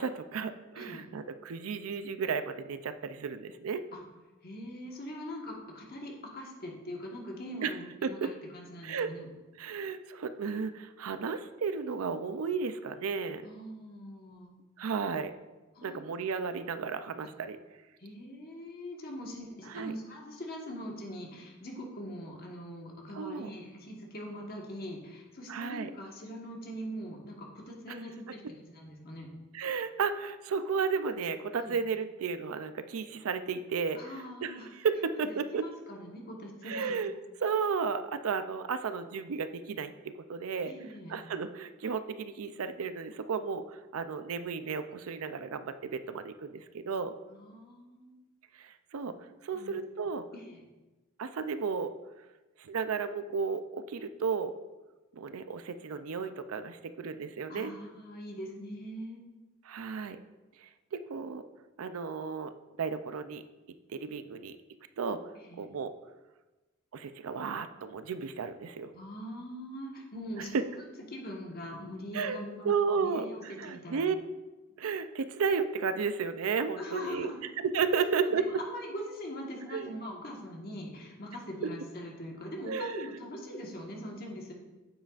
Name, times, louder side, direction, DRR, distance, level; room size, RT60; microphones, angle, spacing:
voice 1, 0.0-3.8 7.6-7.7 8.0-8.3 8.8-9.1 9.6-13.4 14.8-15.3 15.8-17.6 19.7-19.9 23.2-23.5 25.5-25.9 27.9-28.0 29.5-34.0 34.4-35.7 36.7-37.1 37.4-40.7 41.1-47.1 48.5-49.2 49.4-50.2 51.2-51.9 52.6-54.5 55.1-57.7 59.6-60.2 60.6-61.4 61.8-62.5 62.8-63.4 63.9-64.6 65.0-65.2 65.6-65.9 66.9-68.9 72.1-72.4 72.6-74.2 74.8-77.3 77.6-78.4 79.7-79.9 82.7-83.1, right 5 dB, 80° right, 11 dB, 0.4 m, -33 dB
voice 2, 4.4-9.3 13.4-14.5 15.7-16.0 18.0-29.3 31.5-31.8 33.9-34.7 35.2-37.0 40.6-41.2 47.3-48.2 49.5-49.8 50.3-50.6 57.5-59.2 65.4-65.7 68.9-70.6 71.1-74.0 76.8-77.4 77.9-84.5, equal, 45° left, -1 dB, 1.4 m, -42 dB
8.8 x 7.5 x 2.4 m, 1.2 s
head